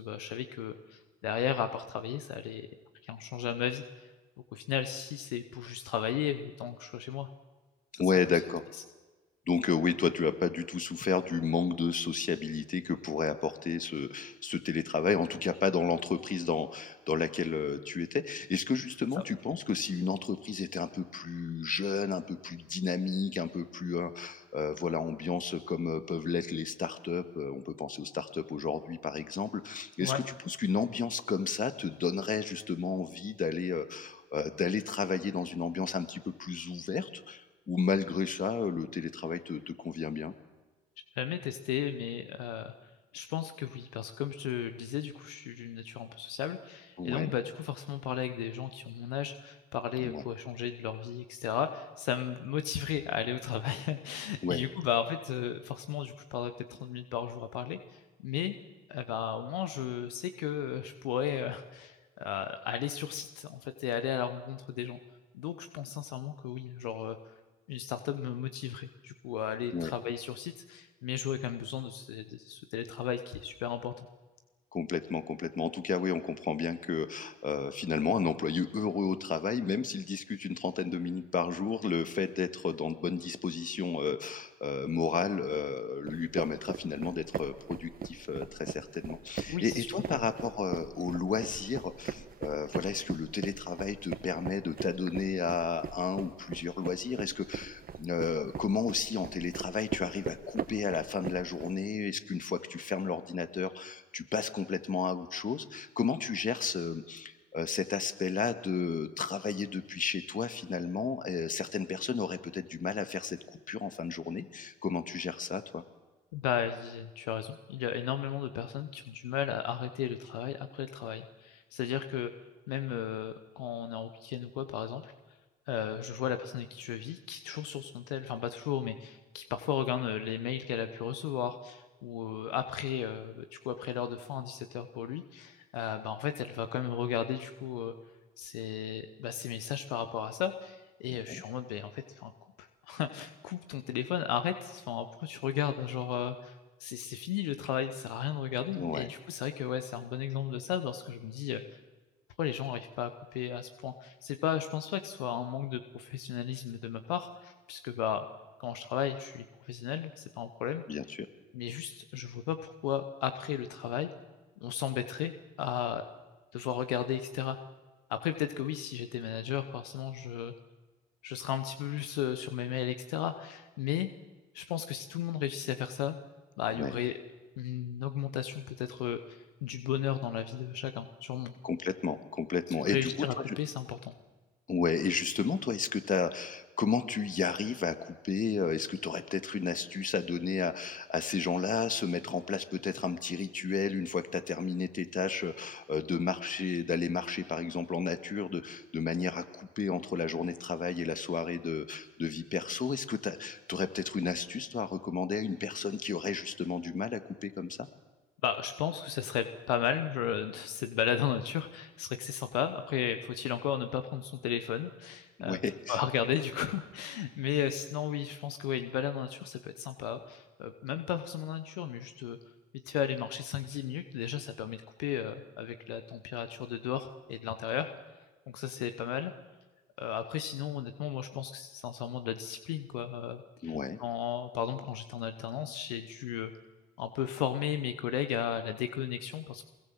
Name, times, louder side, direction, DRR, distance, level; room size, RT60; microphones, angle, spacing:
voice 1, 0.0-2.7 3.0-4.1 4.5-7.3 7.9-8.0 30.0-30.2 41.2-42.7 43.1-58.6 58.9-65.0 65.3-67.2 67.7-74.1 89.5-90.3 116.3-122.3 122.7-125.1 125.7-137.9 138.4-142.3 142.6-151.6 152.4-158.2 158.6-160.9 161.5-164.1 164.6-165.3 165.6-166.1 166.5-167.6 168.1-170.5 171.2-174.1 174.5-176.2 176.6-177.2 177.6-181.5 182.9-184.1 208.4-215.6 215.9-222.4 222.9-227.9 228.5-229.3 230.0-236.5 237.0-239.6, left 10 dB, 85° left, 10 dB, 1.0 m, -34 dB
voice 2, 8.0-8.6 9.5-40.3 47.0-47.3 50.0-50.2 54.4-54.6 69.7-69.9 74.7-115.8 141.1-141.4 148.8-149.1 160.9-161.2 176.7-176.9 181.6-183.6 184.7-207.9 215.4-216.0 233.6-234.0, left 6 dB, 40° left, 10 dB, 1.9 m, -32 dB
sound 1, 86.1-101.7, right 7 dB, 45° right, 1.6 m, -40 dB
24.0 x 21.5 x 7.6 m, 1.2 s
hypercardioid pair, 50°, 20 cm